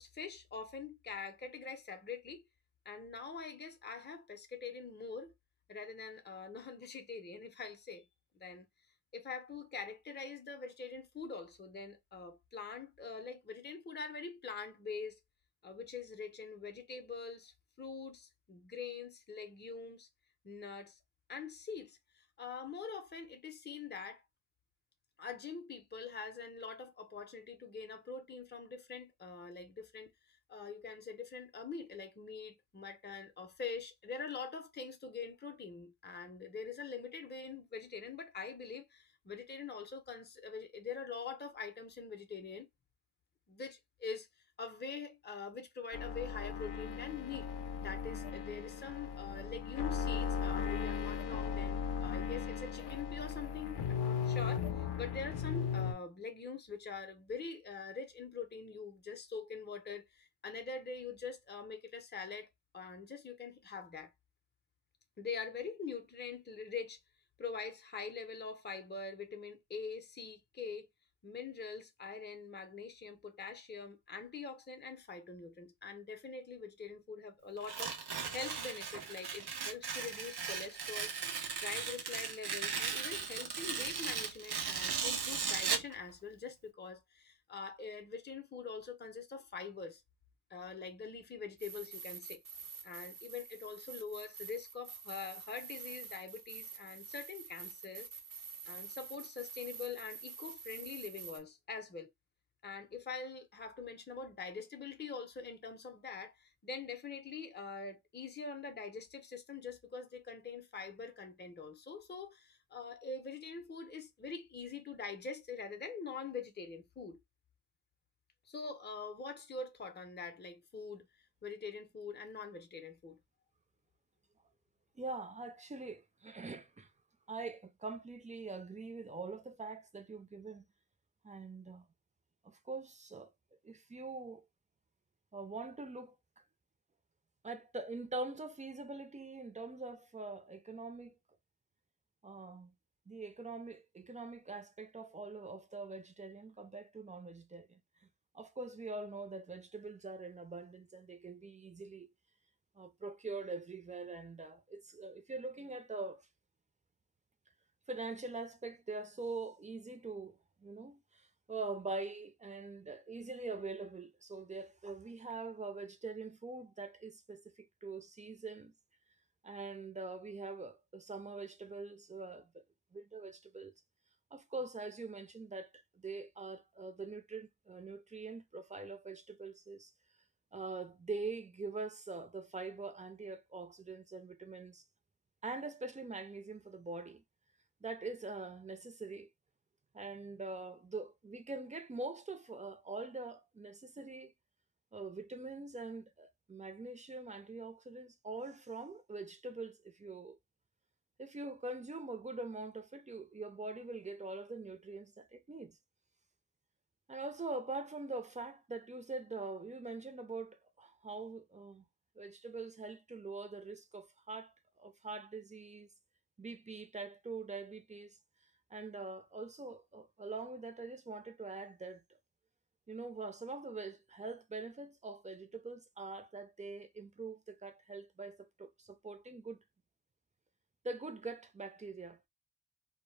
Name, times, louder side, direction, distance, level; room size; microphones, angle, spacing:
voice 1, 0.0-2.4 2.9-5.3 5.7-8.1 8.3-8.7 9.1-15.2 15.6-20.1 20.4-21.0 21.3-24.2 25.2-30.1 30.5-42.7 43.5-44.3 44.6-47.5 47.8-62.5 62.7-64.1 65.2-67.0 67.4-70.9 71.2-78.0 78.3-81.1 81.6-90.0 90.5-92.4 92.8-98.1 98.6-102.1 102.6-117.2 118.5-121.1 121.4-123.2, left 5 dB, 25° left, 0.6 m, -44 dB
sound 1, 45.9-55.9, left 7 dB, 90° left, 0.6 m, -37 dB
Tearing, 77.6-85.9, right 6 dB, 85° right, 0.6 m, -37 dB
sound 2, 91.6-101.4, right 6 dB, 55° right, 0.8 m, -48 dB
voice 2, 124.9-126.9 127.3-130.6 131.2-131.8 132.4-133.3 133.6-134.4 135.3-136.4 137.4-141.2 142.2-142.7 143.1-147.8 148.3-152.1 152.8-156.3 157.9-168.7 169.4-172.6 172.9-173.7 174.3-175.7 175.9-179.9 180.5-184.8 185.4-187.2 187.8-189.3 189.9-194.3 194.9-200.4 201.2-205.8 207.1-211.8 212.2-215.9 216.4-218.2 218.7-222.0 222.9-229.6 230.8-232.2, right 3 dB, 20° right, 0.5 m, -44 dB
2.1 x 2.1 x 3.1 m
wide cardioid pair, 85°, 39 cm